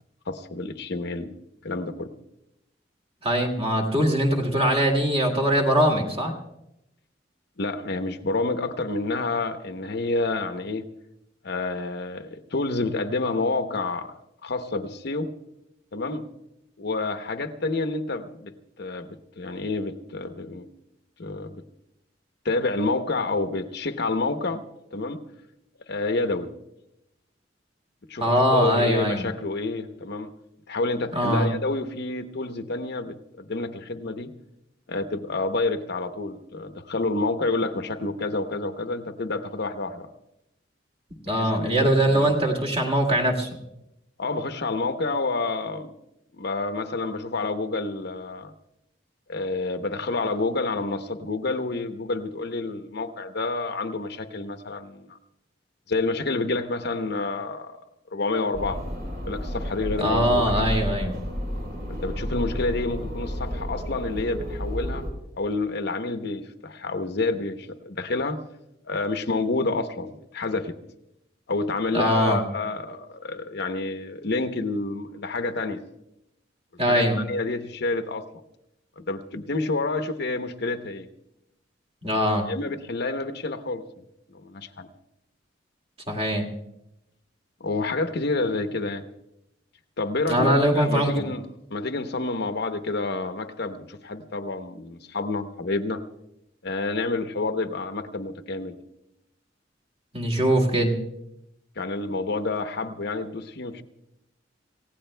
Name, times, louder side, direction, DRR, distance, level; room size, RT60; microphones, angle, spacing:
voice 1, 0.3-1.3 1.6-2.1 7.6-10.9 11.4-14.1 14.4-15.3 15.9-16.3 16.8-18.5 18.8-19.1 19.4-20.7 21.2-21.6 22.4-24.6 24.9-25.2 25.9-26.5 28.1-30.3 30.7-34.3 34.9-40.1 41.3-41.8 42.0-42.4 44.2-45.9 46.3-48.5 49.3-55.2 55.9-57.8 58.1-58.8 59.2-60.8 61.9-65.0 65.4-68.4 68.8-70.7 71.5-75.8 76.8-78.2 79.0-81.1 82.5-84.0 84.3-84.9 87.6-89.0 90.0-91.4 91.7-96.0 96.6-98.8 101.8-103.8, left 3 dB, 60° left, 8 dB, 0.8 m, -28 dB
voice 2, 3.2-6.3 28.2-29.3 31.1-31.5 41.3-43.5 60.0-61.2 71.9-72.4 76.8-77.2 82.0-82.5 86.1-86.5 90.3-91.1 100.1-100.9, equal, 30° right, 1 dB, 2.2 m, -22 dB
sound 1, 58.5-65.1, equal, 55° right, 3.4 m, -31 dB
27.5 x 16.0 x 2.2 m, 0.86 s
head